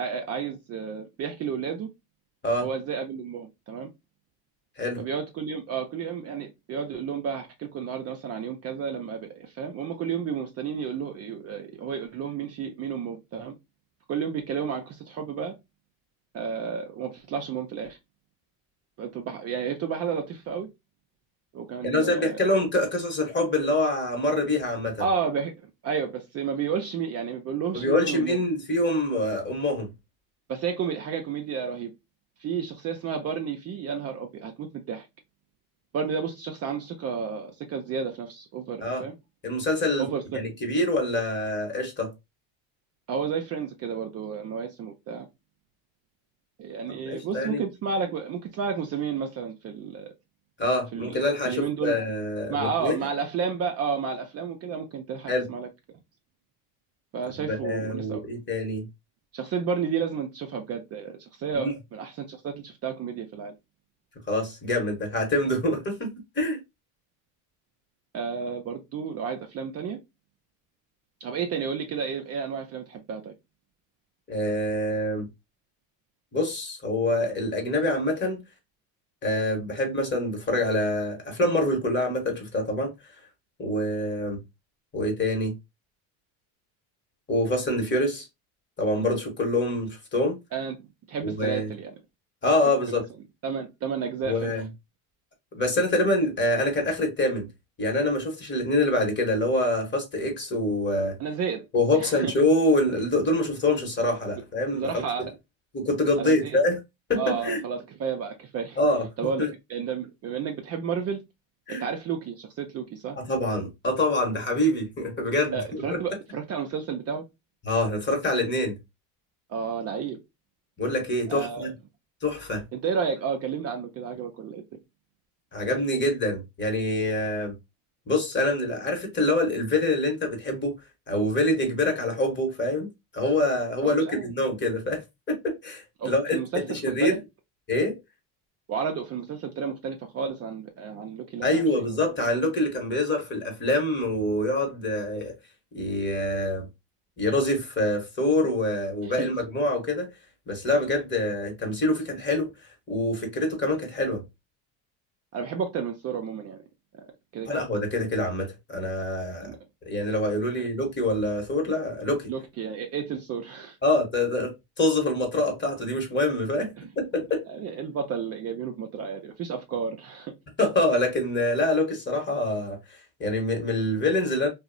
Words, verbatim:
ع- عايز آه، بيحكي لاولاده هو اه. ازاي قابل امهم، تمام. حلو. فبيقعد كل يوم اه كل يوم يعني بيقعد يقول لهم بقى هحكي لكم النهارده مثلا عن يوم كذا لما قابل- فاهم. هم كل يوم بيبقوا مستنيين يقول له ي- هو يقول لهم مين في مين امهم، تمام. كل يوم بيتكلموا عن قصه حب بقى، آه وما بتطلعش امهم في الاخر. بتبقى يعني هي بتبقى حاجه لطيفه قوي. يعني هو وكان زي بيحكي اه لهم ق- قصص الحب اللي هو مر بيها عامة. آه، بح... ايوه بس ما بيقولش مين، يعني ما ما بيقولهمش مين بيقولش امهم. مين فيهم آه، أمهم. بس هي كومي... حاجه كوميديا رهيبه. في شخصيه اسمها بارني فيه، يا نهار ابيض هتموت من الضحك. بارني ده بص شخص عنده ثقه ثقه زياده في نفسه، اوفر، اه. فاهم. المسلسل اوفر يعني ثقه. كبير ولا قشطة؟ هو زي فريندز كده برضو، مواسم وبتاع. طب يعني قشطة بص ممكن يعني. تسمع لك ممكن تسمع لك موسمين مثلا في ال... اه، في ممكن ال... ألحق في أشوف اليومين دول. آه، مع اه مع موسمين. الافلام بقى، اه مع الافلام وكده ممكن تلحق حلو. تسمع لك. طب فشايفه آه، مناسب قوي. وإيه تاني؟ شخصية بارني دي لازم تشوفها بجد، شخصية مم. من أحسن الشخصيات اللي شفتها كوميديا في العالم. خلاص جامد ده هعتمده. آه برضو لو عايز أفلام تانية. طب إيه تاني، قول لي كده، إيه إيه أنواع الأفلام بتحبها طيب؟ آه، بص هو الأجنبي عامة. آه، بحب مثلا بتفرج على أفلام مارفل كلها عامة، شفتها طبعا. و... وإيه تاني؟ وفاست أند فيوريوس طبعا برضه، شوف كلهم شفتهم. أنا بتحب و السلاسل يعني. اه اه بتحب بالظبط. مثلا تمن تمن أجزاء في و... الآخر. بس انا تقريبا آه، انا كان اخر الثامن. يعني انا ما شفتش الاثنين اللي بعد كده، اللي هو فاست اكس و... أنا زهقت. وهوبس اند شو وال- دول ما شفتهمش الصراحه، لا فاهم، خلاص كنت بصراحة كنت أنا قضيت زهقت. فاهم. آه خلاص كفاية بقى كفاية. اه. طب أقول لك، أنت بما إنك بتحب مارفل، أنت عارف لوكي، شخصية لوكي صح؟ اه طبعا، اه طبعا ده حبيبي بجد. آه اتفرجت بقى اتفرجت على المسلسل بتاعه؟ اه انا اتفرجت على الاثنين. آه لعيب. بقول لك ايه، تحفه. آه تحفه. أنت إيه رأيك؟ آه كلمني عنه كده، عجبك ولا إيه الدنيا؟ عجبني جدا يعني. آه، بص انا من ال- عارف انت اللي هو ال- الفيلن اللي انت بتحبه، او فيلن يجبرك على حبه، فاهم. هو هو اه مش لوكي عارف. منهم كده فاهم. لو هو في انت انت المسلسل خد بالك، شرير. ايه. وعرضوا في المسلسل بطريقه مختلفه خالص عن عن لوكي اللي احنا ايوه عارفينه. بالظبط، عن لوكي اللي كان بيظهر في الافلام ويقعد آه، ي- يرازي في في ثور و- وباقي المجموعه وكده. بس لا بجد آه، تمثيله فيه كان حلو، وفكرته كمان كانت حلوه. انا بحبه اكتر من ثور عموما يعني، كده لا كده. هو ده كده كده عامه انا. يعني لو هيقولوا لي لوكي ولا ثور، لا لوكي. لوكي يعني اقتل ثور. اه ده ده طز في المطرقه بتاعته دي مش مهم فاهم. يعني إيه البطل اللي جايبينه بمطرقه يعني، مفيش افكار. لكن لا لوكي الصراحه، يعني من من الفيلنز اللي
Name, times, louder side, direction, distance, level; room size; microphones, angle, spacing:
voice 1, 0.0-1.9 2.6-3.9 5.0-13.5 14.1-15.5 16.3-18.0 19.0-20.7 21.5-22.5 25.0-28.4 30.5-31.9 32.4-35.1 35.9-39.2 40.0-40.6 43.1-45.3 46.6-50.1 50.9-51.2 51.4-52.0 52.5-55.7 57.1-58.4 59.3-63.5 68.1-70.0 71.2-73.3 90.5-91.9 92.9-93.0 93.4-94.5 101.2-101.7 101.9-102.3 104.8-105.3 106.2-106.6 107.2-108.8 109.2-111.2 111.7-113.2 115.5-117.2 119.5-120.2 121.3-121.7 122.7-124.6 133.8-134.3 136.0-137.2 138.7-142.0 149.0-149.3 155.3-156.6 156.9-157.1 157.3-157.5 159.4-159.6 162.3-163.8 167.5-170.3, right 6 dB, 40° right, 0.4 m, -31 dB
voice 2, 21.8-25.1 27.7-29.9 38.8-39.0 39.4-40.1 40.3-42.1 46.9-47.6 50.6-53.0 55.3-55.5 57.3-58.9 61.6-61.7 64.3-66.6 74.3-75.3 76.3-78.4 79.2-82.9 83.6-84.4 84.9-85.6 87.3-88.3 88.8-90.4 91.2-91.7 92.4-93.0 94.2-94.7 95.5-97.5 97.8-101.2 101.7-105.0 105.7-106.8 107.1-107.6 108.8-109.0 109.4-109.5 111.7-111.8 113.3-116.0 117.6-118.8 120.8-121.7 122.2-122.6 125.5-127.5 128.1-130.7 131.1-132.9 133.1-137.2 137.7-138.0 141.4-145.3 145.7-146.7 147.2-150.1 150.5-152.5 152.9-154.2 157.4-159.5 159.9-162.3 163.8-167.5 170.6-174.5, left 1 dB, 25° left, 0.9 m, -25 dB
2.7 x 2.0 x 2.4 m
supercardioid pair, 110°, 41 cm